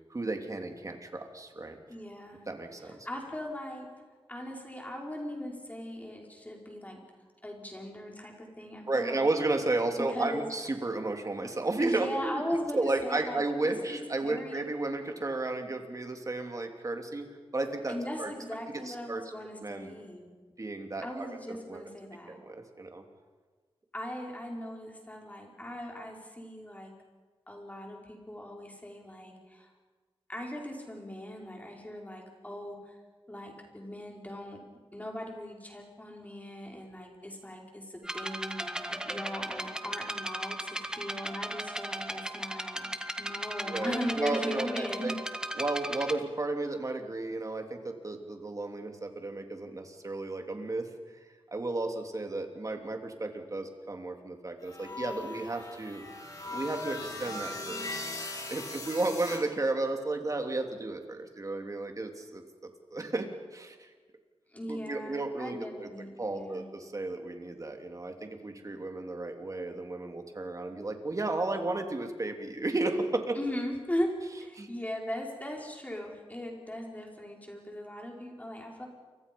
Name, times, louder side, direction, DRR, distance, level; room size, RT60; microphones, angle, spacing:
voice 1, 0.1-1.8 2.5-3.1 8.9-12.4 12.7-17.3 17.5-18.3 18.8-19.2 19.6-20.0 20.6-21.8 22.3-23.0 43.6-45.2 45.6-50.9 51.5-56.0 56.5-62.4 62.9-63.9 64.7-65.9 66.2-73.4 74.5-74.7, right 2 dB, 35° right, 4 dB, 3.1 m, -33 dB
voice 2, 1.9-2.4 2.8-3.9 4.3-7.0 7.4-9.3 9.9-10.5 11.8-14.7 17.9-20.3 21.0-22.4 23.9-26.9 27.5-29.7 30.3-33.0 33.3-42.9 43.2-45.2 64.5-66.7 73.4-74.1 74.4-78.9, equal, 15° left, 0 dB, 5.2 m, -39 dB
sound 1, 38.0-46.1, right 1 dB, 5° right, 1.7 m, -37 dB
sound 2, 54.6-59.4, left 2 dB, 35° left, 4.9 m, -39 dB
29.5 x 25.0 x 5.5 m, 1.4 s
wide cardioid pair, 100°, 10 cm